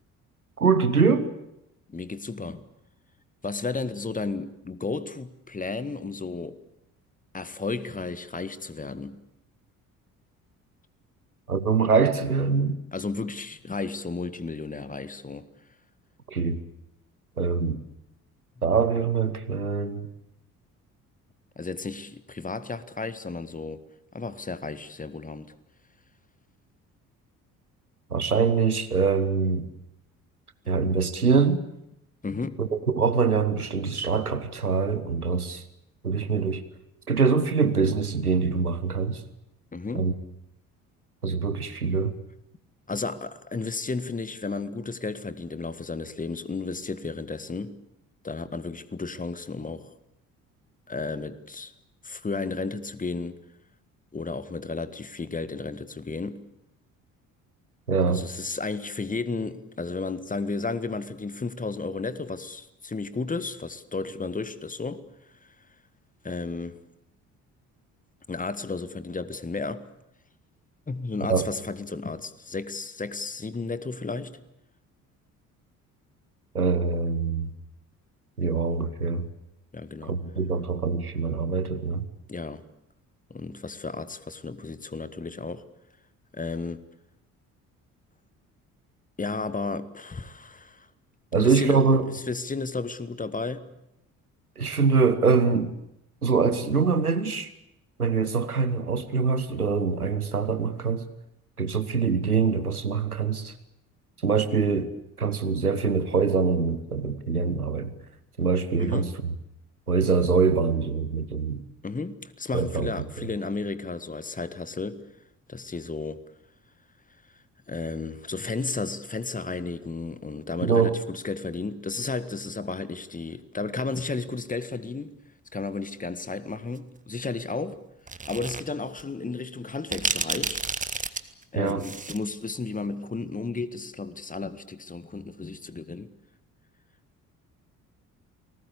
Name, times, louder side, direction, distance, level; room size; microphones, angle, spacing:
voice 1, 0.6-1.3 11.5-12.8 16.3-16.6 17.4-17.8 18.6-20.1 28.1-29.7 30.7-31.6 32.6-35.6 36.0-36.6 37.1-39.2 39.9-40.1 41.2-42.1 57.9-58.2 71.3-71.4 76.5-77.5 78.4-79.3 80.0-82.1 91.3-92.1 94.6-95.7 96.2-97.5 98.0-101.0 101.6-103.5 104.2-104.9 105.2-107.9 108.4-109.1 109.9-111.6 112.5-112.9 120.6-120.9 131.5-131.9, right 5 dB, 85° right, 1.1 m, -24 dB
voice 2, 1.9-2.6 3.4-6.6 7.3-9.2 12.9-15.5 21.5-23.8 24.1-25.5 32.2-32.6 39.7-40.1 42.9-47.8 48.2-49.9 50.9-51.7 52.0-53.4 54.1-56.4 58.0-65.5 66.2-66.8 68.3-69.8 70.9-74.4 79.7-80.2 82.3-82.6 83.3-85.6 86.3-86.8 89.2-90.9 91.3-93.7 108.8-109.1 111.8-115.0 115.5-116.2 117.3-125.2 125.5-127.8 128.3-130.6 131.5-136.1, left 3 dB, 20° left, 1.6 m, -33 dB
sound 1, 128.1-128.6 129.0-129.1 129.9-132.2, right 4 dB, 15° right, 1.6 m, -30 dB
29.0 x 19.5 x 8.5 m
figure-of-eight pair, 50°, 43 cm